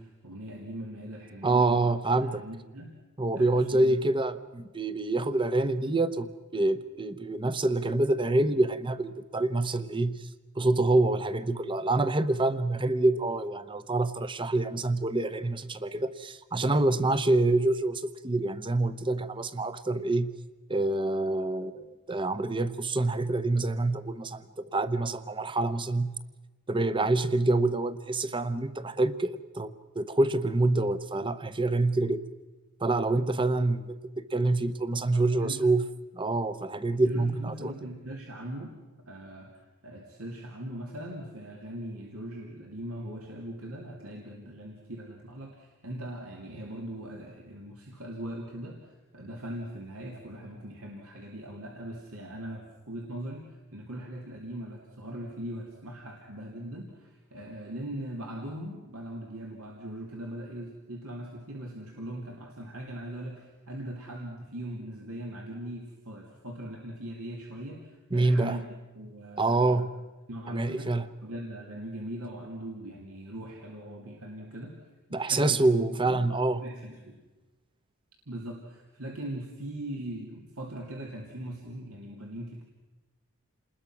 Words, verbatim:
أغنية قديمة لميادة اه الحناوي لو اه تسمع فهمتك. عنها. هو بيقعد زي كده بي- بياخد الاغاني ديت وبنفس اللي كلمات الاغاني بيغنيها بال- بالطريقه نفس الايه، بصوته هو والحاجات دي كلها. لا انا بحب فعلا الاغاني ديت. اه يعني لو تعرف ترشح لي يعني مثلا تقول لي اغاني مثلا شبه كده، عشان انا ما بسمعش جورج وسوف كتير يعني. زي ما قلت لك انا بسمع اكتر ايه، آه عمرو دياب، خصوصا الحاجات القديمه زي ما انت بقول. مثلا انت بتعدي مثلا بمرحله مثلا انت بيعيشك الجو دوت، تحس فعلا ان انت محتاج ت- تخش في المود دوت. فلا يعني في اغاني كتير جدا. فلا لو انت فعلا انت بتتكلم فيه بتقول مثلا جورج أنت وسوف، اه فالحاجات ديت جورج ممكن اه وسوف تقول لي. ممكن تسيرش عنه. آه آه، تسيرش عنه مثلا في أغاني جورج القديمة وهو شاب وكده، هتلاقي بجد أغاني كتير هتطلع لك. أنت يعني هي برضو آه، الموسيقى أذواق وكده. ده فن في النهاية، فكل واحد ممكن يحب الحاجة دي أو لأ. بس يعني أنا في وجهة نظري إن كل الحاجات القديمة اللي هتظهر لك دي وهتسمعها هتحبها جدا. آه لأن بعدهم بعد عمرو دياب وبعد جورج وكده بدأ يز- يطلع ناس كتير، بس مش كلهم كانوا أحسن حاجة. أنا عايز أقولك اجدد حد فيهم نسبيا عاجبني في في الفتره اللي احنا فيها ديت شويه. آه، مين بقى؟ حماقي. اه واسمع عنه حماقي حاجه. فعلا. بجد اغانيه جميله وعنده يعني روح حلوه وهو بيغني وكده. ده لكن احساسه فعلا اه. احساسه بالظبط. لكن في فتره كده كان في ممثلين يعني مغنيين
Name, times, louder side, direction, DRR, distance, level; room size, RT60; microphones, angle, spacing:
voice 1, 0.0-2.9 3.3-4.0 35.1-35.7 37.0-38.7 39.0-68.6 68.9-69.9 70.3-70.9 71.2-74.8 75.1-77.2 78.3-82.6, right 1 dB, 75° right, -1 dB, 2.8 m, -40 dB
voice 2, 1.4-2.4 3.2-10.3 10.6-20.3 20.7-26.1 26.7-32.2 32.8-35.8 36.1-37.7 68.1-68.6 69.4-69.9 70.5-71.0 75.1-76.6, right 2 dB, 20° right, 13 dB, 0.8 m, -26 dB
28.0 x 20.5 x 6.1 m, 1.2 s
head